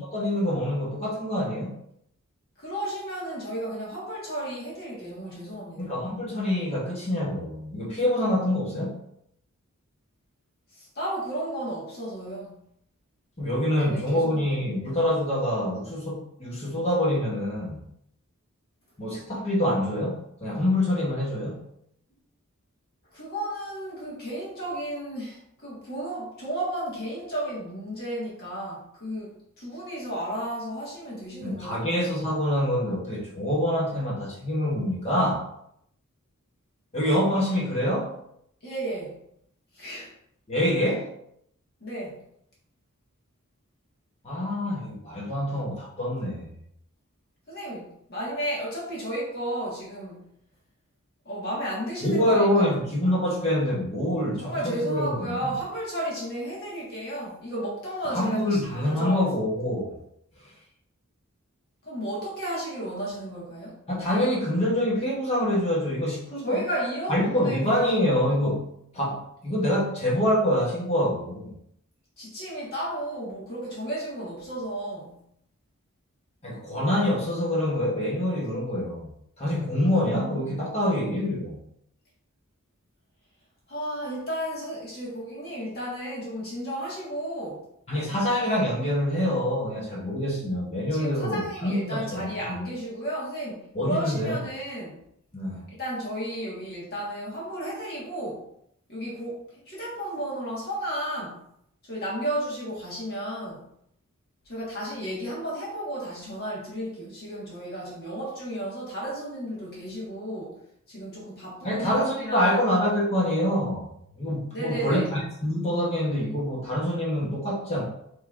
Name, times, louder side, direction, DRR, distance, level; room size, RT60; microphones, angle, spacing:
voice 1, 0.0-1.7 5.8-8.9 13.4-17.9 19.0-21.6 31.4-35.4 36.9-38.1 40.5-41.1 44.2-46.5 52.0-55.5 58.1-59.9 63.9-66.6 67.1-71.5 76.4-81.6 87.9-92.7 93.7-94.4 95.3-95.6 111.6-113.9 114.2-117.8, left 1 dB, 30° left, -5 dB, 0.9 m, -26 dB
voice 2, 2.6-5.9 10.7-12.6 13.8-14.5 23.1-31.9 38.6-39.2 39.7-40.1 41.8-42.2 47.5-50.3 51.2-52.7 54.4-59.3 61.8-63.8 66.4-68.2 72.2-75.2 83.7-87.6 90.9-95.0 95.7-98.5 98.9-101.4 101.8-103.7 104.4-110.6 110.9-112.6 114.5-115.1, right 1 dB, 45° left, -6 dB, 1.6 m, -33 dB
5.4 x 3.1 x 2.5 m, 0.73 s
head